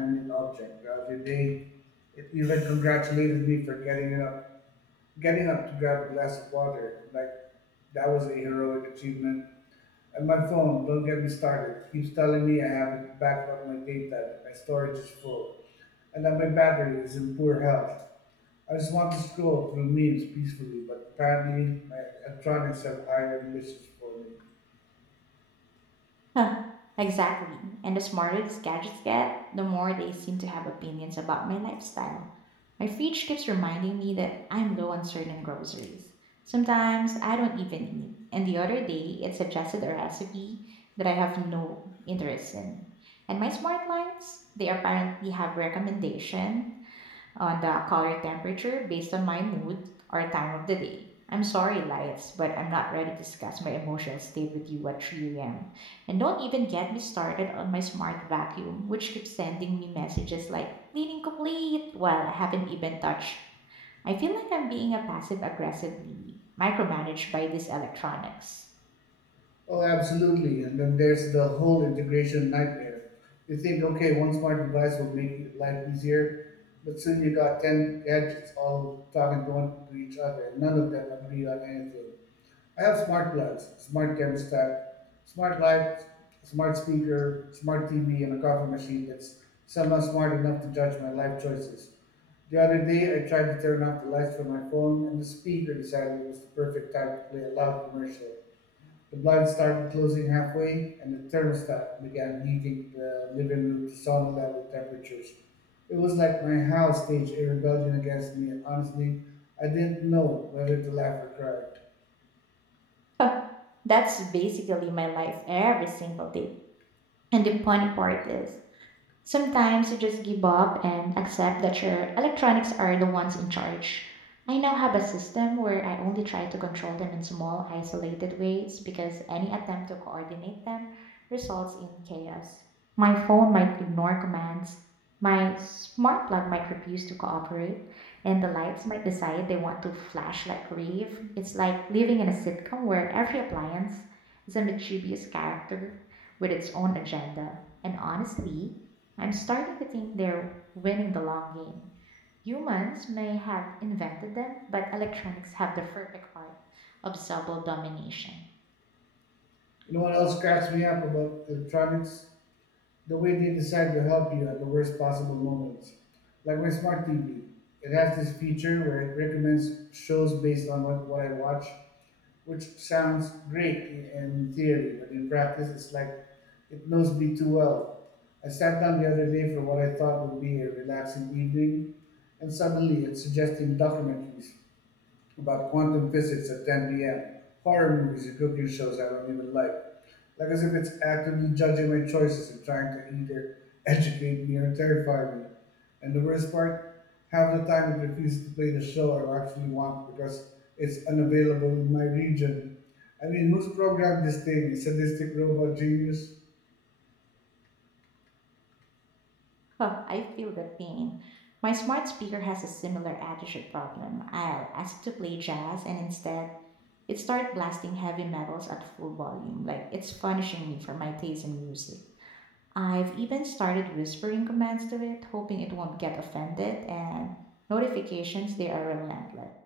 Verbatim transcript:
inanimate object the other day. It even congratulated me for getting it up, getting up to grab a glass of water, like that was a heroic achievement. And my phone, don't get me started, keeps telling me I haven't backed up my data, that my storage is full, and that my battery is in poor health. I just want to scroll through memes peacefully, but apparently my electronics have higher ambitions for me. Huh, exactly. And the smarter these gadgets get, the more they seem to have opinions about my lifestyle. My fridge keeps reminding me that I'm low on certain groceries. Sometimes I don't even eat. And the other day, it suggested a recipe that I have no interest in. And my smart lights, they apparently have recommendation on the color temperature based on my mood or time of the day. I'm sorry, lights, but I'm not ready to discuss my emotional state with you at three a m. And don't even get me started on my smart vacuum, which keeps sending me messages like cleaning complete while I haven't even touched. I feel like I'm being a passive aggressively micromanaged by these electronics. Oh, absolutely. And then there's the whole integration nightmare. You think, okay, one smart device will make your life easier, but soon you got ten gadgets all talking to, one, to each other, and none of them agree on anything. I have smart plugs, smart thermostat, smart light, smart speaker, smart T V, and a coffee machine that's somehow smart enough to judge my life choices. The other day, I tried to turn off the lights from my phone, and the speaker decided it was the perfect time to play a loud commercial. The blinds started closing halfway, and the thermostat began heating the living room to sauna level temperatures. It was like my house staged a rebellion against me, and honestly, I didn't know whether to laugh or cry. That's basically my life every single day. And the funny part is, sometimes you just give up and accept that your electronics are the ones in charge. I now have a system where I only try to control them in small, isolated ways because any attempt to coordinate them results in chaos. My phone might ignore commands, my smart plug might refuse to cooperate, and the lights might decide they want to flash like rave. It's like living in a sitcom where every appliance is a mischievous character with its own agenda. And honestly, I'm starting to think they're winning the long game. Humans may have invented them, but electronics have the perfect art of subtle domination. You know what else cracks me up about electronics? The way they decide to help you at the worst possible moments. Like my smart T V. It has this feature where it recommends shows based on what, what I watch, which sounds great in theory, but in practice, it's like it knows me too well. I sat down the other day for what I thought would be a relaxing evening, and suddenly it's suggesting documentaries about quantum physics at ten p m, horror movies and cooking shows I don't even like. Like as if it's actively judging my choices and trying to either educate me or terrify me. And the worst part, half the time it refuses to play the show I actually want because it's unavailable in my region. I mean, who's programmed this thing? A sadistic robot genius? Huh, I feel the pain. My smart speaker has a similar attitude problem. I'll ask it to play jazz and instead it starts blasting heavy metals at full volume, like it's punishing me for my taste in music. I've even started whispering commands to it, hoping it won't get offended, and notifications they are relentless.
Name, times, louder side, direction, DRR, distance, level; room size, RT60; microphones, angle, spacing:
voice 1, 0.0-1.6 2.1-4.4 5.2-7.3 7.9-9.4 10.1-15.5 16.1-17.9 18.7-24.3 69.7-73.0 73.5-76.4 76.8-82.1 82.8-84.8 85.4-85.9 86.4-89.3 89.7-91.9 92.5-98.3 99.1-105.3 105.9-109.2 109.6-111.6 149.3-149.4 159.9-162.2 163.1-165.8 166.4-167.4 167.8-171.7 172.5-176.1 176.7-177.9 178.4-181.8 182.4-184.5 185.4-187.2 187.6-189.8 190.4-193.5 193.8-195.4 196.0-196.8 197.3-200.4 200.8-202.7 203.2-206.3 213.9-214.0, left 3 dB, 55° left, 6 dB, 0.5 m, -27 dB
voice 2, 27.0-32.2 32.8-36.0 36.5-41.8 42.1-49.8 50.1-51.0 51.3-60.6 60.9-63.4 63.7-68.6 113.2-113.3 113.8-116.5 117.3-118.9 119.3-132.6 133.0-134.8 135.2-144.0 144.5-148.7 149.2-150.5 150.7-152.2 152.5-156.1 156.4-158.4 209.8-216.5 217.1-222.4 222.8-227.3 227.7-229.5, right 3 dB, 25° right, 4 dB, 0.4 m, -30 dB
2.8 x 2.7 x 3.7 m, 0.79 s
cardioid pair, 90°, 20 cm